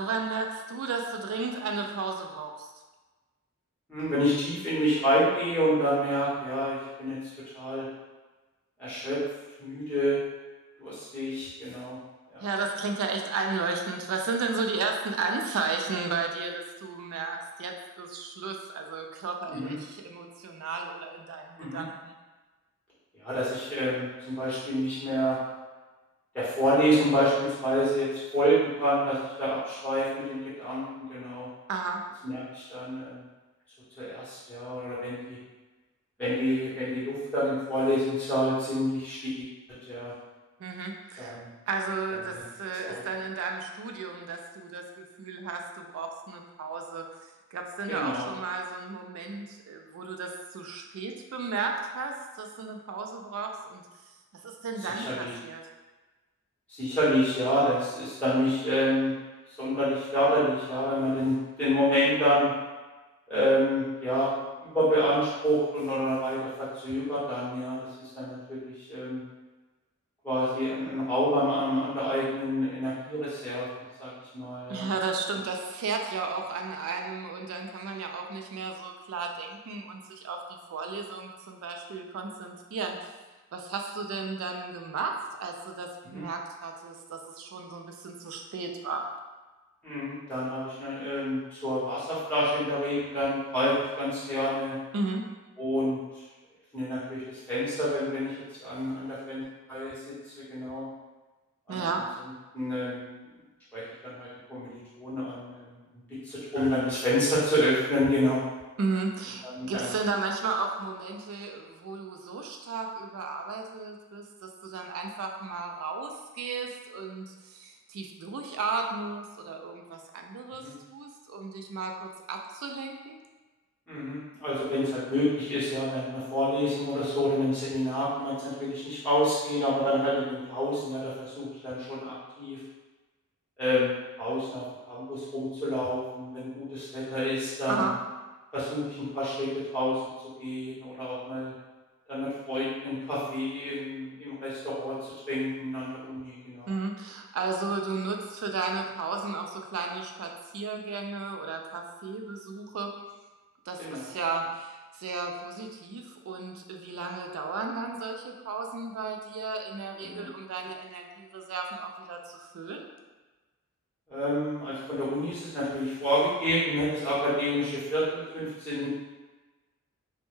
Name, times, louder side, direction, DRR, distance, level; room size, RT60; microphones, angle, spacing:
voice 1, 0.0-2.7 12.4-22.1 31.7-32.0 40.6-41.4 41.7-47.0 47.5-53.8 54.4-55.6 74.7-80.4 80.7-83.0 83.5-89.1 94.9-95.2 101.7-102.1 108.8-123.2 137.7-138.0 146.7-152.9 153.7-162.9, right 4 dB, 80° right, 3 dB, 0.3 m, -34 dB
voice 2, 3.9-7.8 8.8-9.2 9.6-10.2 10.8-12.0 12.3-12.4 19.5-19.7 21.6-21.8 23.1-25.4 26.3-31.5 32.2-33.2 34.0-35.4 36.2-39.5 39.9-40.1 41.2-41.5 42.3-42.4 42.8-43.0 47.9-48.3 54.8-55.3 56.7-59.1 59.6-62.5 63.3-64.3 64.6-69.2 70.2-73.7 74.0-74.9 86.1-86.2 89.8-94.8 95.6-96.0 96.7-98.3 98.6-99.4 99.7-100.9 101.7-101.8 102.5-103.2 103.7-108.4 109.4-109.9 120.6-120.7 123.9-132.6 133.6-137.9 138.5-140.0 140.4-141.5 142.1-144.9 145.3-146.7 153.8-154.1 160.0-160.3 164.1-168.9, equal, 5° left, -12 dB, 0.9 m, -28 dB
2.1 x 2.1 x 3.0 m, 1.2 s
head